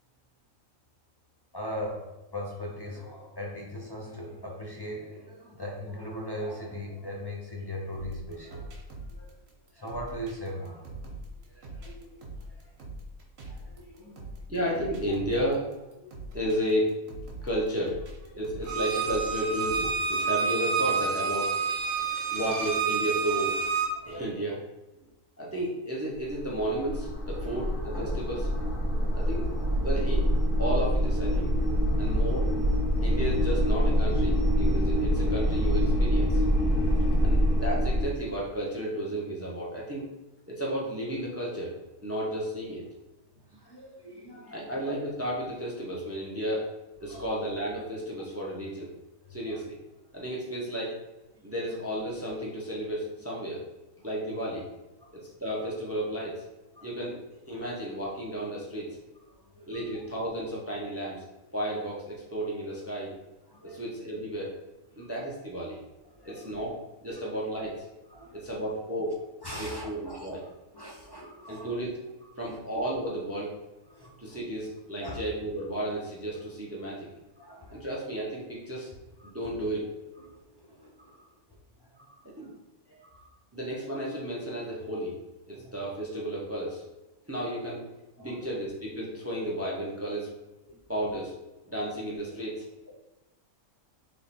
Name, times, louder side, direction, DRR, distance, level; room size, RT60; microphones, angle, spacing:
voice 1, 1.5-8.8 9.1-9.4 9.7-10.9 11.5-12.2 12.5-12.7 13.4-14.3 16.0-16.2 20.2-20.3 21.8-22.1 23.9-24.3 27.2-27.5 28.0-28.1 29.0-29.3 30.5-30.7 32.9-33.0 36.7-37.3 42.1-42.3 43.5-44.8 47.0-47.3 49.2-49.6 50.1-50.2 54.0-54.1 55.0-55.3 56.8-56.9 57.5-57.7 59.3-59.9 63.5-63.9 64.9-65.1 66.1-66.5 67.1-67.2 68.1-68.5 69.4-70.5 70.7-71.8 72.4-72.6 73.9-74.4 75.0-75.2 77.4-77.8 79.2-79.5 80.2-81.3 81.8-82.5 82.9-83.3 85.5-85.7 88.2-88.5 90.7-90.8, equal, 35° left, -2 dB, 0.4 m, -41 dB
sound 1, 7.9-20.2, right 1 dB, 70° right, 1.4 m, -43 dB
voice 2, 14.5-15.7 16.3-16.9 17.4-21.6 22.3-23.5 24.1-24.6 25.4-28.5 29.1-29.5 29.8-30.3 30.6-31.5 32.0-32.5 33.0-36.4 37.2-40.1 40.5-41.7 42.0-42.8 44.5-46.7 47.0-48.9 49.3-49.8 50.1-51.0 51.4-53.6 54.0-54.6 55.1-56.4 56.8-57.2 57.5-58.9 59.7-61.2 61.5-63.1 63.6-64.5 65.0-65.8 66.2-66.7 67.0-67.8 68.3-69.2 69.5-70.4 71.5-71.9 72.4-73.5 74.2-77.1 77.7-78.9 79.2-79.8 82.4-82.5 83.5-85.2 85.5-86.8 87.3-87.8 88.2-90.3 90.9-91.3 91.7-92.6, right 1 dB, 15° right, -4 dB, 0.6 m, -33 dB
Bowed string instrument, 18.7-23.9, right 5 dB, 85° right, 1.0 m, -28 dB
sound 2, 26.1-38.0, equal, 55° left, 2.1 m, -25 dB
3.5 x 3.3 x 4.2 m, 1.0 s
omnidirectional pair, 1.4 m